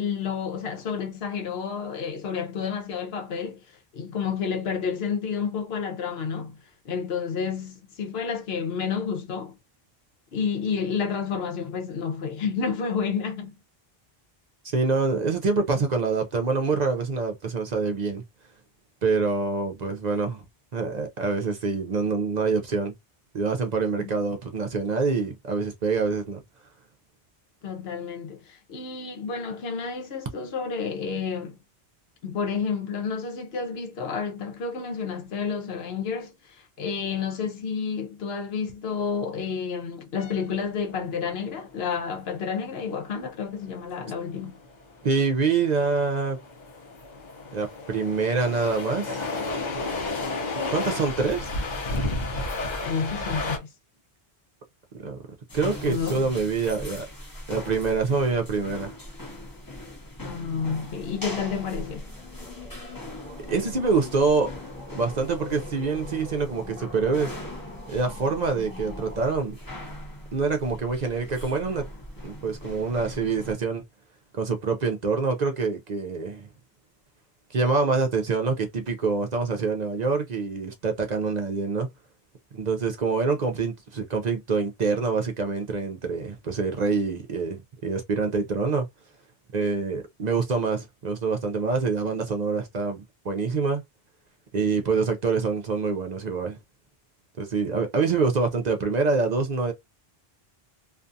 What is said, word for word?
lo, o sea, sobre exageró, eh, sobreactuó demasiado el papel y como que le perdió el sentido un poco a la trama, ¿no? Entonces, sí fue de las que menos gustó y, y la transformación pues no fue, no fue buena. Sí, no, eso siempre pasa cuando adaptan. Bueno, muy rara vez una adaptación sale bien, pero pues bueno, eh, a veces sí, no, no, no hay opción. Si lo hacen por el mercado pues, nacional y a veces pega, a veces no. Totalmente. Y bueno, ¿qué me dices tú sobre, eh, por ejemplo, no sé si te has visto, ahorita creo que mencionaste de los Avengers, eh, no sé si tú has visto eh, las películas de Pantera Negra, la Pantera Negra y Wakanda, creo que se llama la, la última. Y vi la, la primera nada más. ¿Cuántas son? ¿Tres? Creo que son tres. A ver, creo que ¿No? solo me vi la, la, la primera, solo me vi la primera. Ah, ok. ¿Y qué tal te pareció? Ese sí me gustó bastante porque si bien sigue siendo como que superhéroes, la forma de que lo trataron no era como que muy genérica, como era una, pues como una civilización con su propio entorno, creo que, que, que llamaba más la atención, ¿no? Que típico, estamos en la ciudad de Nueva York y está atacando a nadie, ¿no? Entonces, como era un conflicto, conflicto interno básicamente entre pues, el rey y, y- y el aspirante al trono, eh, me gustó más, me gustó bastante más, y la banda sonora está buenísima, y pues los actores son, son muy buenos igual. Entonces, sí, a, a mí sí me gustó bastante la primera, la dos no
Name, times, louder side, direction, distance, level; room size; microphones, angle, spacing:
voice 1, 0.0-3.6 3.9-6.6 6.8-9.6 10.3-13.5 24.0-24.1 27.6-31.6 32.2-44.6 52.8-53.7 55.8-56.2 60.2-62.0, left 6 dB, 80° left, 1.0 m, -30 dB
voice 2, 14.6-18.2 19.0-20.4 20.7-22.9 23.3-26.4 45.0-46.4 47.5-49.2 50.7-51.5 55.0-55.2 55.5-57.1 57.5-58.9 63.5-64.5 64.9-67.3 67.9-69.5 70.3-71.9 72.2-73.8 74.3-76.5 77.5-81.9 82.5-88.8 89.5-93.8 94.5-96.6 97.4-99.7, right 4 dB, 50° right, 0.6 m, -26 dB
sound 1, 40.2-53.6, left 2 dB, 50° left, 0.8 m, -32 dB
sound 2, 55.5-73.6, left 1 dB, 25° left, 0.8 m, -40 dB
sound 3, 60.5-69.3, left 2 dB, 10° right, 0.9 m, -43 dB
2.5 x 2.3 x 2.6 m
omnidirectional pair, 1.0 m